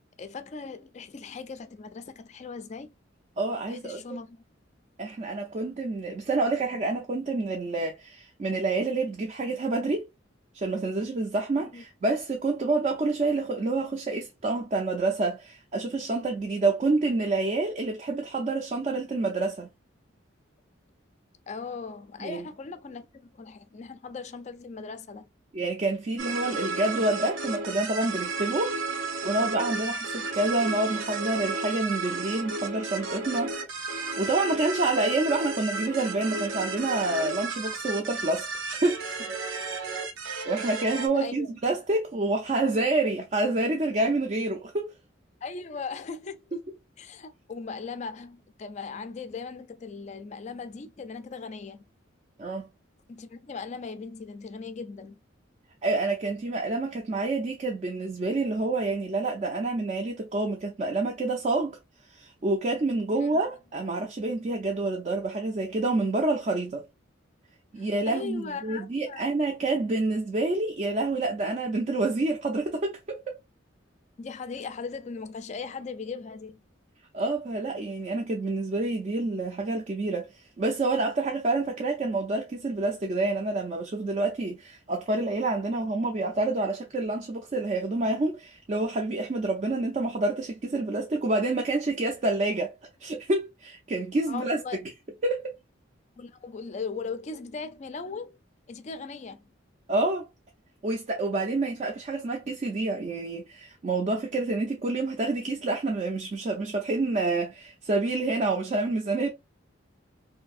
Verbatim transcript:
فاكرة ريحة الحاجة بتاعت المدرسة كانت حلوة ازاي؟ اه، ريحة عايزه اقول لك، الشنط. احنا انا كنت من بس انا اقول لك على حاجه، انا كنت من ال... من العيال اللي هي بتجيب حاجتها بدري عشان ما تنزلش في الزحمه. بس كنت بقعد بقى كل شويه اللي اللي هو اخش اقيس الطقم بتاع المدرسه، اشوف الشنطه الجديده. وكنت من العيال اللي بتحب تحضر الشنطه ليله المدرسه اه ايوه، احنا يعني. كلنا كنا كده، كنا حاجات ان احنا نحضر شنطة المدرسة ده. يعني كان في اللي هو الجدول ده كنا كلنا طبعا بنكتبه، ونقعد بقى عندنا حصه كذا، ونقعد نحضر الحاجه من بالليل، نحضر شنطتنا. وطبعا ما كانش على ايام بقى احنا كنا بنجيب غلبان، ما كانش عندنا لانش بوكس ووتر فلاسك. واحنا كان هو كيس ايوه بلاستيك، وحذاري حذاري ترجعي من غيره. ايوه ومقلمة. كان عندي دايما كانت المقلمة دي، كان انا كده غنية. اه، انت معاكي مقلمة يا بنتي؟ ده انت غنية جدا. أيوة، انا كان في مقلمه كانت معايا، دي كانت بالنسبه لي اللي هو يعني لا لا، ده انا من عيله القوم. كانت مقلمه كده صاج، وكانت من جوه مم. ما اعرفش باين فيها جدول الضرب حاجه زي كده، ومن بره الخريطه. يا لهوي، ايوه ده دي عارفة. انا كانت بالنسبه لي يا لهوي، لا ده انا بنت الوزير حضرتك. دي حقيقة حضرتك، إن ما كانش اي حد بيجيبها دي. اه، فلا يعني انا كانت بالنسبه لي دي الحاجه الكبيره. بس هو انا اكتر حاجه فعلا فاكراها كان موضوع الكيس البلاستيك ده. يعني انا لما بشوف دلوقتي اطفال العيله عندنا وهم بيعترضوا على شكل اللانش بوكس اللي هياخدوه معاهم، اللي هو حبيبي احمد ربنا ان انت ما حضرتش الكيس البلاستيك. وبعدين ما كانش اكياس ثلاجه، كان كيس اه والله. بلاستيك. ولو ولو الكيس بتاعك ملون، انت كده غنية. اه، ويست... وبعدين ما ينفع مفيش حاجه اسمها الكيس يضيع يعني. موضوع فكره ان انت كل يوم هتاخدي كيس، لا احنا مش مش مش فاتحين آه، سبيل هنا، ومش هنعمل ميزانيه.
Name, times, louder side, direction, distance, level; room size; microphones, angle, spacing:
voice 1, 0.2-2.9 3.7-4.4 11.5-11.8 21.5-25.2 41.1-41.5 45.4-46.4 47.0-51.8 53.1-55.2 63.1-63.3 67.8-69.2 74.2-76.6 94.3-94.8 96.2-98.4 98.7-99.5, left 4 dB, 35° left, 0.3 m, -38 dB
voice 2, 3.4-4.0 5.0-10.1 10.5-19.7 22.2-22.5 25.5-28.8 29.2-33.5 34.2-39.3 40.5-44.9 52.4-52.7 55.8-61.8 62.1-66.9 67.7-73.4 77.1-92.7 93.0-94.6 95.2-95.5 99.9-100.3 100.8-109.3, right 2 dB, 35° right, 0.4 m, -28 dB
with us, 26.2-41.1, right 3 dB, 80° right, 0.7 m, -33 dB
2.7 x 2.6 x 2.4 m
head